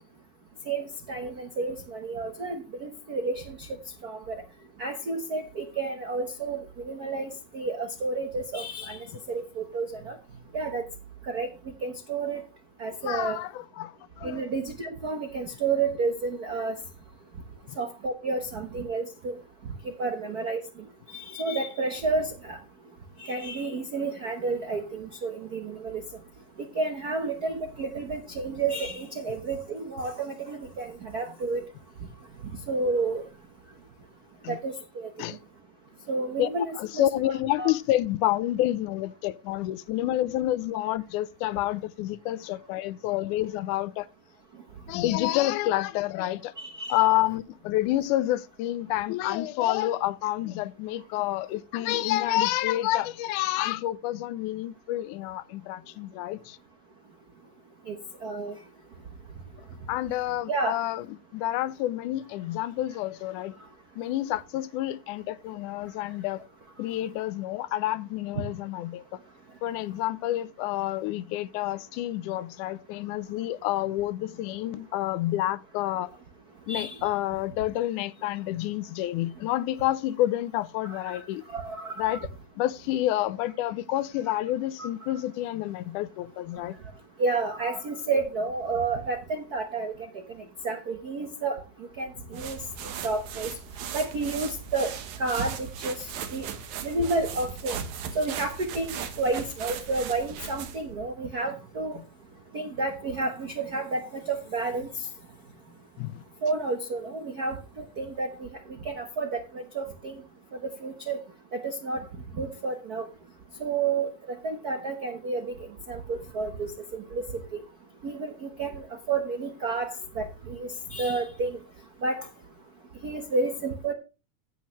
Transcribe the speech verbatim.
saves time and saves money also, and builds the relationship stronger. As you said, we can also minimize the uh, storages of unnecessary photos and all. Yeah, that's correct. We can store it as a in a digital form. We can store it as in a s- soft copy or something else to keep or memorize the, so that pressures uh, can be easily handled, I think so. In the minimalism, we can have little bit little bit changes in each and everything, automatically we can adapt to it. So that is the thing. So Yeah, minimalism so is we not have to set boundaries now with technologies. Minimalism is not just about the physical stuff, right? It's always about uh, digital clutter, right? Um, reduces the screen time, unfollow accounts that make uh, you feel inadequate, and focus on meaningful you know, interactions, right? is uh, And uh, yeah. uh, there are so many examples also, right? Many successful entrepreneurs and uh, creators know adapt minimalism, I think. For an example, if uh, we get uh, Steve Jobs, right, famously uh, wore the same uh, black uh, neck, uh, turtleneck and jeans daily, not because he couldn't afford variety, right? But he, uh, but uh, because he valued the simplicity and the mental focus, right? Yeah, as you said, no, uh, Ratan Tata, we can take an example. He is the, you can, he is top price, but he used the car which is the minimal of him. So we have to think twice, no, if we are buying something, no, we have to think that we have, we should have that much of balance. Phone also, no, we have to think that we ha- we can afford that much of thing for the future, that is not good for now. So Ratan Tata can be a big example for this, the simplicity. Even you can afford many cars, that is the thing, but he is very simple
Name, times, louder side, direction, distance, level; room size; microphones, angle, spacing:
voice 1, 0.7-3.8 4.0-4.4 4.8-10.2 10.5-10.8 11.2-12.4 12.8-13.4 14.2-16.8 17.8-19.4 19.8-22.6 23.2-26.0 26.7-31.6 32.4-33.2 34.5-35.4 36.1-37.1 37.6-37.7 46.6-47.0 57.9-58.6 60.5-60.8 76.7-77.1 80.8-82.3 84.8-84.9 87.2-90.1 90.4-92.6 92.8-93.5 93.9-96.5 96.8-97.8 98.1-102.0 102.5-105.1 106.4-110.2 110.8-111.2 111.5-112.1 112.3-113.1 113.6-117.6 118.0-121.6 122.0-122.3 123.0-123.9, right 3 dB, 90° right, 0.8 m, -31 dB
voice 2, 13.0-14.4 17.7-17.8 34.4-34.6 35.2-35.4 36.4-36.5 36.8-44.1 44.9-46.5 46.9-56.6 59.9-61.1 61.3-63.6 64.0-66.4 66.8-69.0 69.6-76.1 76.7-81.4 82.0-82.2 82.6-86.8 106.0-106.2, left 14 dB, 80° left, 2.1 m, -29 dB
sound 1, 92.3-100.9, right 7 dB, 70° right, 2.5 m, -38 dB
16.5 x 6.2 x 3.1 m
omnidirectional pair, 3.7 m